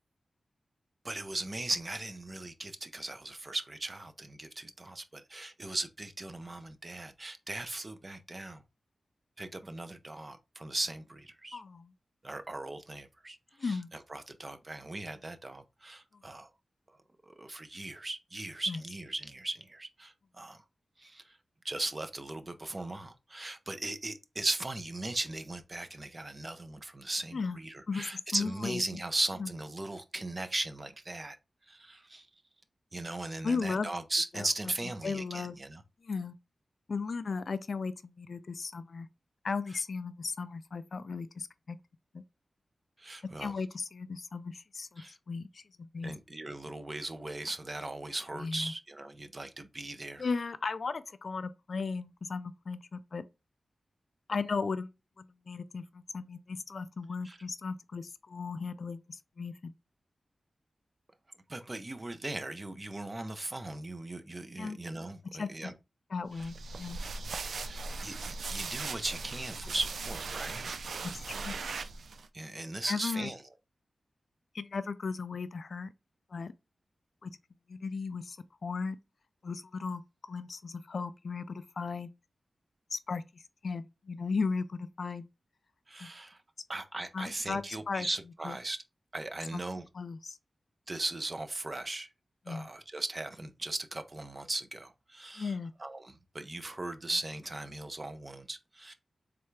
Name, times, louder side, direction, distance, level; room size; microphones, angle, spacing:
voice 1, 1.0-8.6 9.4-11.6 12.2-13.8 14.1-16.5 17.3-20.6 21.0-21.3 21.6-31.4 31.7-32.3 32.9-35.8 43.0-43.5 45.0-45.1 46.0-50.2 57.2-57.4 61.5-65.7 67.6-70.7 72.3-73.4 85.9-86.4 86.7-88.8 89.1-89.8 90.9-92.1 92.5-95.5 95.8-98.9, right 2 dB, 35° right, 0.6 m, -38 dB
voice 2, 11.5-11.9 13.6-13.9 18.7-18.8 27.3-27.6 27.9-29.0 29.4-29.5 33.4-33.9 34.3-34.5 35.0-35.6 36.0-36.4 36.9-39.1 39.4-41.8 42.1-42.2 43.4-46.1 48.3-48.7 50.2-53.2 54.3-59.7 64.6-64.8 65.4-65.8 66.1-67.0 71.0-71.5 72.9-73.3 74.5-75.9 76.3-76.5 77.2-77.4 77.7-78.4 78.6-79.0 79.4-80.0 80.3-82.1 82.9-85.3 86.0-86.1 87.1-88.1 88.4-88.6 89.5-89.6 89.9-90.4 92.5-92.7 95.4-95.7, left 4 dB, 65° left, 0.4 m, -36 dB
sound 1, 66.3-72.3, right 4 dB, 90° right, 0.3 m, -39 dB
3.5 x 3.3 x 3.2 m
cardioid pair, 65°, 0 cm